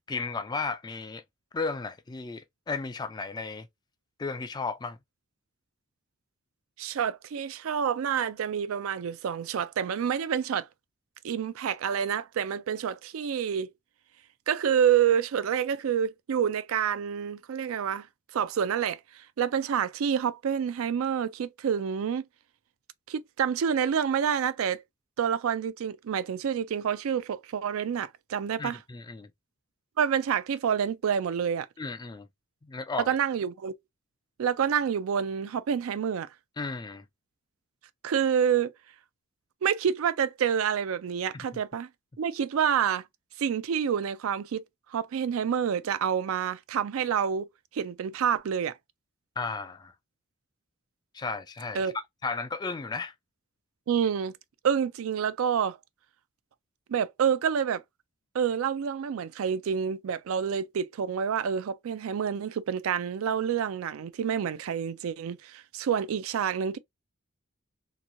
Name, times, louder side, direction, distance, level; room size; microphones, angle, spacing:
voice 1, 0.1-1.2 1.5-3.7 4.2-5.0 28.6-29.3 31.8-32.3 32.6-33.1 36.6-37.0 41.3-41.5 49.4-49.9 51.1-51.8 52.2-53.1, left 4 dB, 20° left, 0.3 m, -34 dB
voice 2, 6.8-10.7 11.2-13.7 14.5-18.1 18.3-22.2 23.1-24.8 25.2-28.8 30.0-31.7 33.1-33.7 34.4-36.3 38.0-38.7 39.6-41.9 42.2-43.0 43.4-44.6 44.9-47.5 47.7-48.7 51.7-51.9 53.9-54.3 54.6-55.8 56.9-57.8 58.3-66.8, right 8 dB, 75° right, 0.4 m, -28 dB
3.0 x 2.6 x 2.4 m
head